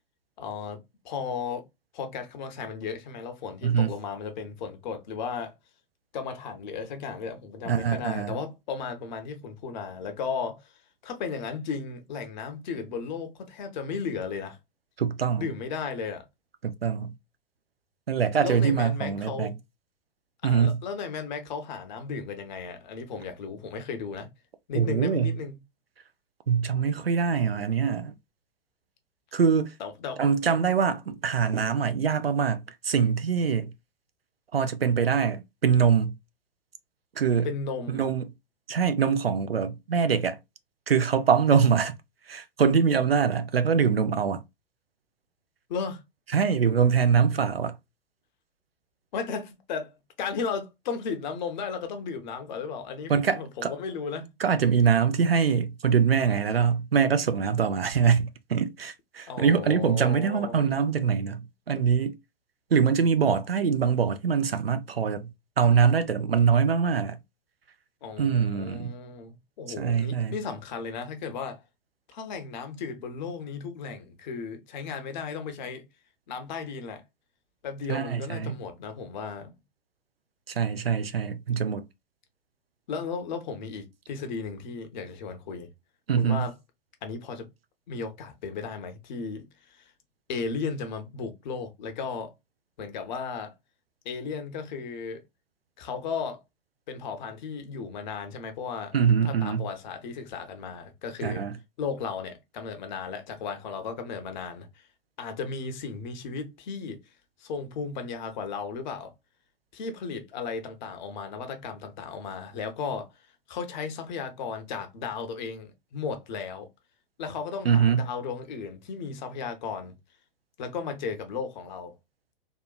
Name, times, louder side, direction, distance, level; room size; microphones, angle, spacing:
voice 1, 0.4-0.8 1.0-1.6 1.9-5.5 6.1-10.7 11.0-14.6 15.4-16.3 18.4-19.5 20.4-24.3 24.7-25.6 29.8-30.2 37.4-38.0 45.7-46.0 49.1-54.3 59.3-60.6 68.0-71.6 72.1-75.8 76.3-77.0 77.6-79.5 82.9-85.7 86.2-86.5 87.0-87.5 87.9-89.8 90.3-92.3 92.8-93.5 94.0-95.2 95.8-96.4 96.9-98.9 99.2-101.4 101.8-104.9 105.2-107.0 107.4-109.1 109.7-113.1 113.5-116.7 117.2-119.9 120.6-121.9, left 5 dB, 50° left, 0.9 m, -35 dB
voice 2, 7.6-8.3 15.0-15.5 16.6-17.1 18.1-19.5 20.4-20.8 24.7-25.3 26.5-28.1 29.3-29.7 30.2-33.7 34.5-36.2 37.2-37.5 37.9-38.2 38.7-40.4 40.9-42.0 42.3-44.4 46.3-47.8 53.1-53.7 54.4-62.2 62.7-65.3 65.6-67.2 68.2-68.9 69.8-70.3 77.9-78.6 80.5-81.8 86.1-86.5 98.9-99.7 101.2-101.5 117.6-118.1, right 6 dB, 80° right, 0.6 m, -24 dB
3.7 x 2.5 x 2.2 m
figure-of-eight pair, 105°, 29 cm